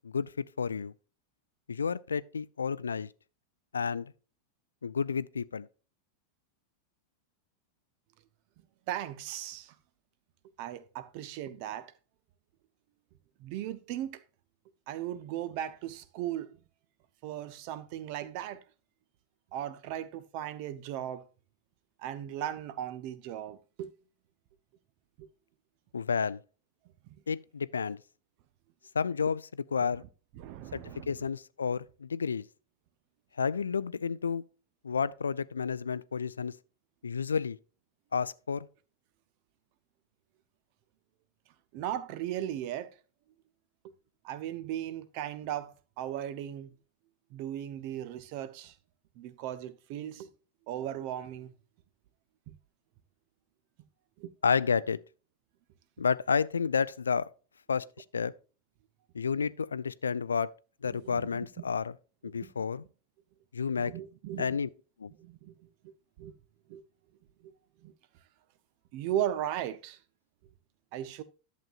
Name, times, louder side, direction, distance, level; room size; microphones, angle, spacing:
voice 1, 0.6-0.9 1.7-3.1 3.7-4.1 4.8-5.7 25.9-26.4 27.3-28.0 28.9-29.4 29.7-30.0 30.7-30.8 31.1-32.4 33.4-34.4 34.8-36.5 37.0-37.6 38.1-38.7 54.4-55.0 56.0-57.3 57.7-58.3 59.1-60.5 60.8-61.9 62.2-62.8 63.5-63.9 64.4-64.7 65.0-65.1, left 6 dB, 70° left, 0.3 m, -30 dB
voice 2, 8.9-9.7 10.6-11.9 13.4-14.2 14.9-16.6 17.2-18.6 19.5-21.3 22.0-23.9 25.2-25.3 29.8-29.9 30.4-31.2 41.7-42.9 43.8-43.9 44.2-46.7 47.3-48.7 49.2-50.3 50.7-51.5 52.5-52.6 54.2-54.3 60.9-61.5 62.2-62.5 63.8-64.6 65.2-65.5 65.8-66.3 66.7-66.8 67.4-67.5 67.8-67.9 68.9-70.0 70.9-71.2, right 11 dB, 45° right, 0.7 m, -37 dB
11.0 x 7.5 x 2.5 m
figure-of-eight pair, 90°, 0 cm